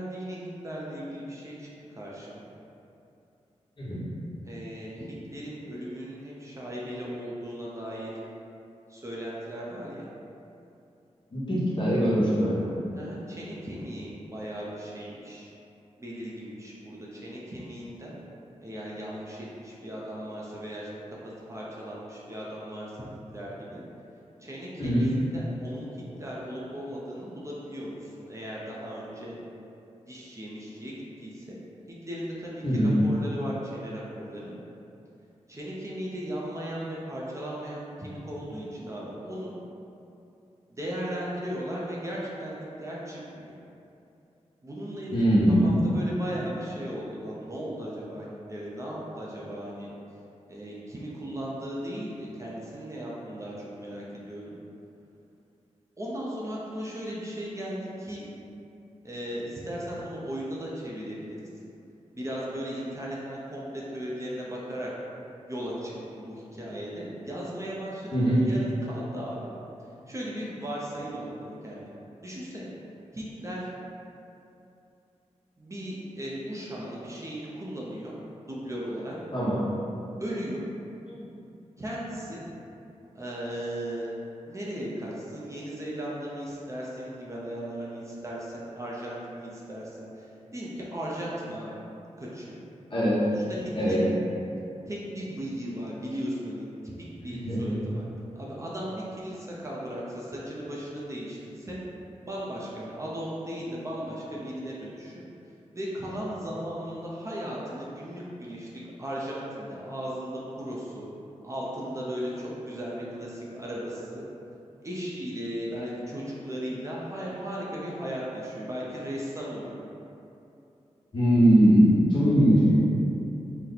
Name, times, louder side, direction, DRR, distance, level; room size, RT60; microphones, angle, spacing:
voice 1, 0.0-2.4 4.4-8.1 8.9-10.0 13.0-15.5 16.0-18.1 18.6-21.2 21.5-23.8 24.4-29.4 30.0-31.6 31.9-34.5 35.5-39.5 40.7-43.5 44.6-49.9 50.5-54.5 56.0-58.3 59.0-61.5 62.1-64.9 65.5-69.5 70.1-71.8 72.2-72.7 73.1-73.7 75.6-78.2 78.4-79.2 80.2-80.6 81.8-82.4 83.1-84.2 84.4-91.8 92.2-92.6 93.2-94.1 94.9-96.7 97.0-98.0 98.4-101.8 102.2-105.1 105.7-108.7 109.0-111.1 111.4-114.2 114.8-119.8, equal, 25° right, -6 dB, 0.5 m, -37 dB
voice 2, 11.3-12.6 24.8-25.1 32.6-32.9 45.1-45.7 68.1-68.4 79.3-79.6 81.1-81.3 92.9-93.2 93.8-94.0 97.3-97.6 121.1-122.7, equal, 40° left, -9 dB, 1.1 m, -21 dB
2.8 x 2.1 x 3.9 m, 2.8 s
wide cardioid pair, 75°, 12 cm